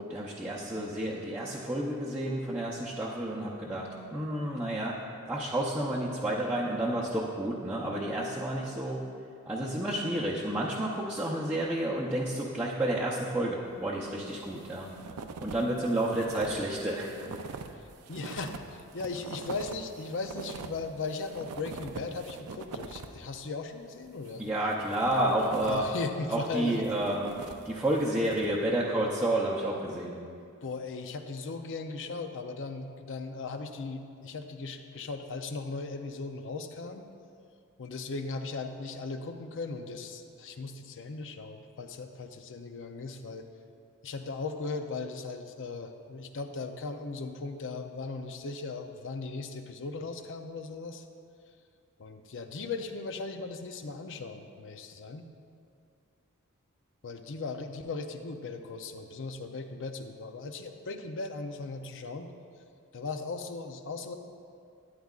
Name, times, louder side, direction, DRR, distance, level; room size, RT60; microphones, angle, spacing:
voice 1, 0.1-5.0 5.3-9.0 9.4-14.9 15.4-17.1 24.4-25.8 26.3-27.2 27.6-30.2, right 1 dB, 10° right, -7 dB, 0.7 m, -30 dB
sound 1, 14.3-15.6 15.9-23.2 24.0-25.9 26.5-28.7, right 4 dB, 90° right, 0.5 m, -43 dB
voice 2, 18.1-24.5 25.6-26.9 30.6-37.1 37.8-43.5 44.0-51.1 52.0-55.3 57.0-62.3 62.9-64.2, left 3 dB, 60° left, 7 dB, 0.6 m, -38 dB
13.0 x 9.6 x 2.4 m, 2.4 s
head